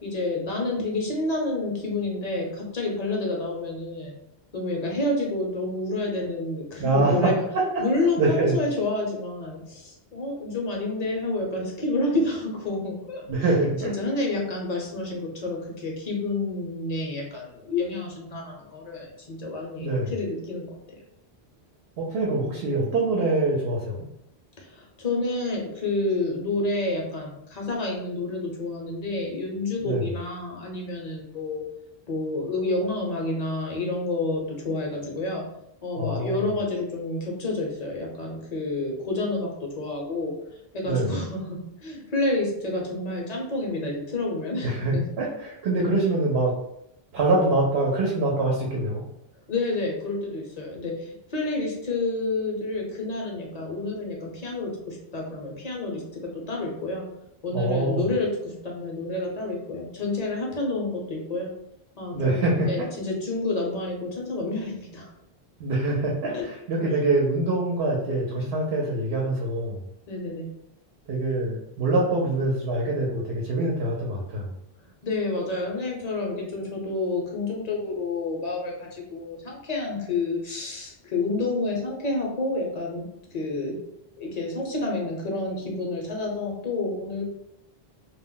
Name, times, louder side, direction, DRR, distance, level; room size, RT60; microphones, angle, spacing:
voice 1, 0.0-4.1 4.5-7.4 7.8-20.6 24.6-31.6 32.1-35.4 35.8-40.3 40.7-45.0 49.5-56.2 56.5-57.0 57.4-61.5 62.0-65.1 66.3-66.5 66.9-67.0 70.1-70.5 74.8-83.7 84.2-87.2, left 2 dB, 45° left, -1 dB, 0.7 m, -29 dB
voice 2, 6.8-7.8 8.2-8.6 13.3-13.9 19.8-20.1 22.0-24.1 29.8-30.0 36.0-36.4 40.9-41.1 44.6-46.5 47.1-49.0 57.5-58.1 62.1-62.7 65.6-69.8 71.1-74.5, right 2 dB, 75° right, -2 dB, 0.8 m, -24 dB
2.2 x 2.1 x 3.6 m, 0.80 s
omnidirectional pair, 1.1 m